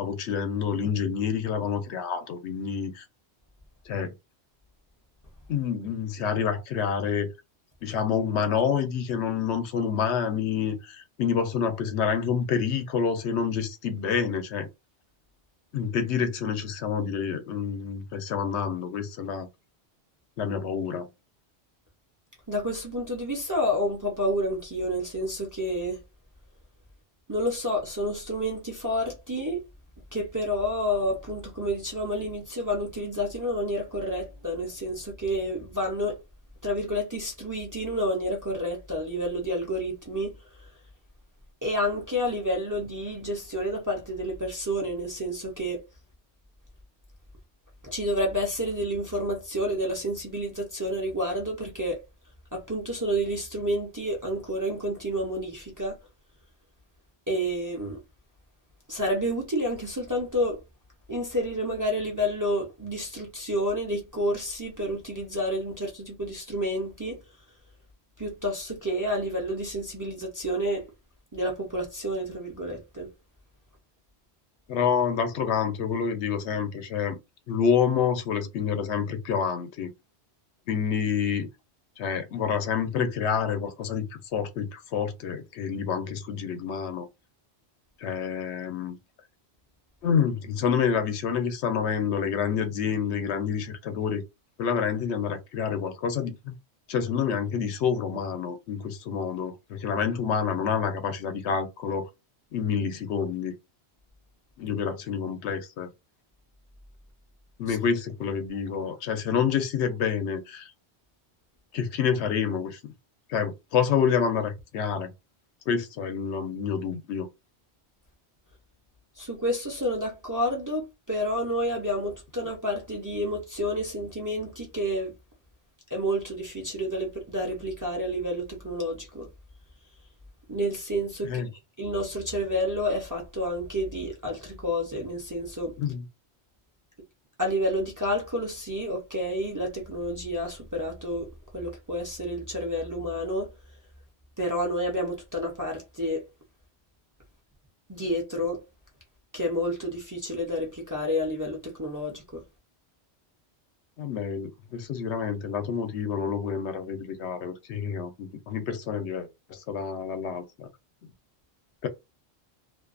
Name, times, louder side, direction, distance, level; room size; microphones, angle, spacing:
voice 1, 0.0-3.0 3.9-4.1 5.5-7.3 7.8-14.7 15.7-19.5 20.4-21.1 74.7-77.2 77.5-79.9 80.7-81.5 82.0-87.1 88.0-89.0 90.0-94.2 94.6-96.5 96.9-102.1 102.5-103.5 104.6-105.9 107.6-110.7 111.7-112.9 113.3-115.1 115.7-117.3 131.2-131.5 135.8-136.0 154.0-160.7 161.8-161.9, left 7 dB, 85° left, 0.9 m, -28 dB
voice 2, 22.5-26.0 27.3-29.6 30.1-36.2 36.6-40.4 41.6-45.8 47.9-52.0 52.5-55.9 57.3-58.0 58.9-60.6 61.1-67.2 68.2-70.9 71.3-73.1 107.7-107.8 119.2-125.1 125.9-129.3 130.5-131.3 131.8-135.7 137.4-141.3 141.5-143.5 144.4-146.3 147.9-148.6 149.3-152.4, equal, 25° right, 0.5 m, -29 dB
2.5 x 2.2 x 2.4 m
omnidirectional pair, 1.1 m